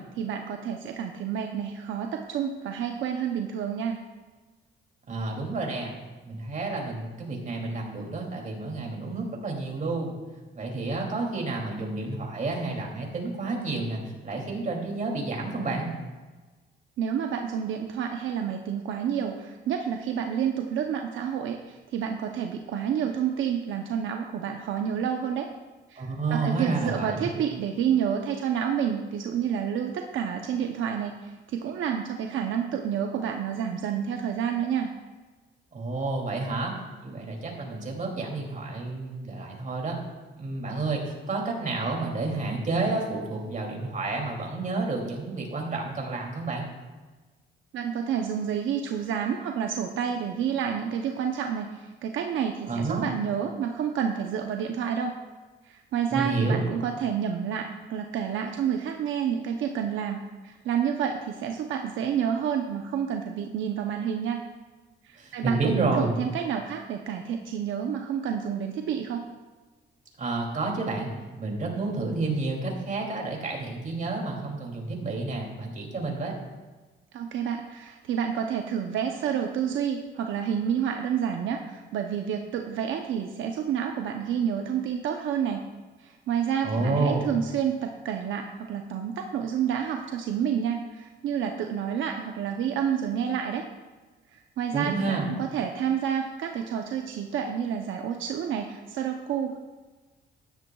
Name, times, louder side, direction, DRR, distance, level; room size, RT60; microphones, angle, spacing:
voice 1, 0.2-4.0 17.0-25.5 25.9-34.9 47.7-55.2 55.6-64.4 65.0-69.2 77.1-85.7 86.0-93.6 94.3-99.6, right 8 dB, 80° right, 3 dB, 0.7 m, -29 dB
voice 2, 5.1-5.9 6.2-10.2 10.5-15.9 26.0-27.3 35.7-36.7 37.0-40.0 40.4-46.7 52.7-53.0 56.1-56.6 65.2-66.1 70.2-71.1 71.4-76.4 86.6-87.4 94.7-95.3, right 3 dB, 40° right, 0 dB, 2.8 m, -30 dB
13.5 x 10.5 x 2.4 m, 1.3 s
cardioid pair, 90°, 20 cm